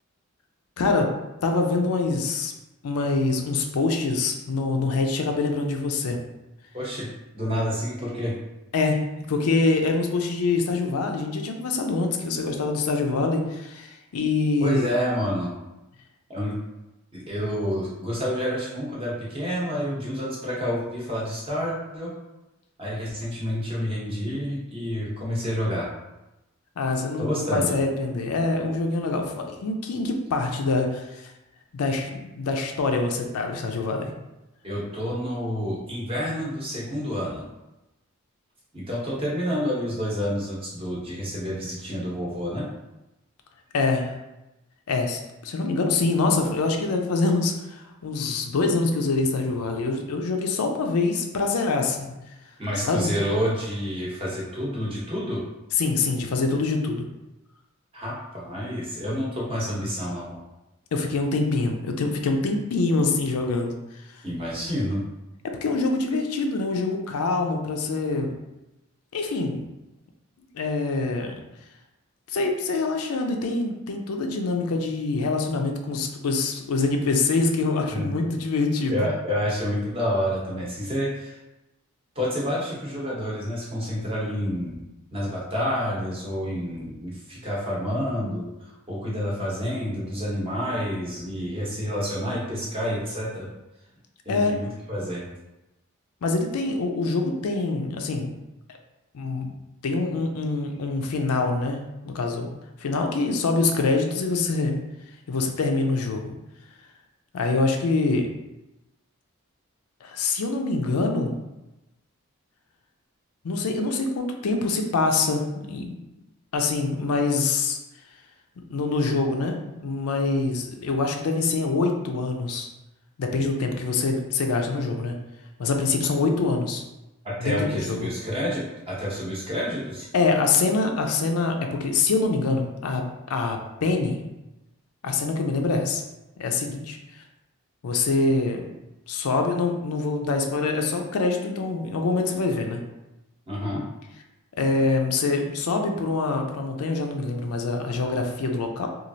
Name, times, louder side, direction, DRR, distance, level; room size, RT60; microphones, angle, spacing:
voice 1, 0.8-1.1 1.4-2.5 2.8-6.2 8.7-14.9 26.8-31.3 31.7-34.1 43.7-44.1 44.9-52.1 52.8-53.1 55.8-57.1 60.9-63.7 65.4-68.3 69.1-69.6 70.5-71.3 72.3-78.9 94.3-94.6 96.2-98.3 99.1-99.5 99.8-102.5 102.8-104.8 105.3-106.3 107.3-108.3 110.0-111.4 113.4-116.0 116.5-117.8 118.7-122.7 123.2-125.2 125.6-126.8 127.4-127.6 127.9-128.1 130.1-134.2 135.0-136.0 136.4-137.2 137.8-138.6 139.1-142.8 144.6-148.9, left 3 dB, 85° left, 3 dB, 0.4 m, -25 dB
voice 2, 6.7-8.3 14.6-15.5 16.3-16.6 17.1-22.1 22.8-25.9 27.2-27.7 34.6-37.5 38.7-42.6 52.6-55.4 57.9-60.4 64.2-65.0 77.9-78.1 78.9-81.4 82.2-84.7 85.1-93.5 94.2-95.2 127.2-130.1 143.5-143.8, equal, 25° right, -5 dB, 0.7 m, -29 dB
3.0 x 2.4 x 2.6 m, 0.97 s
head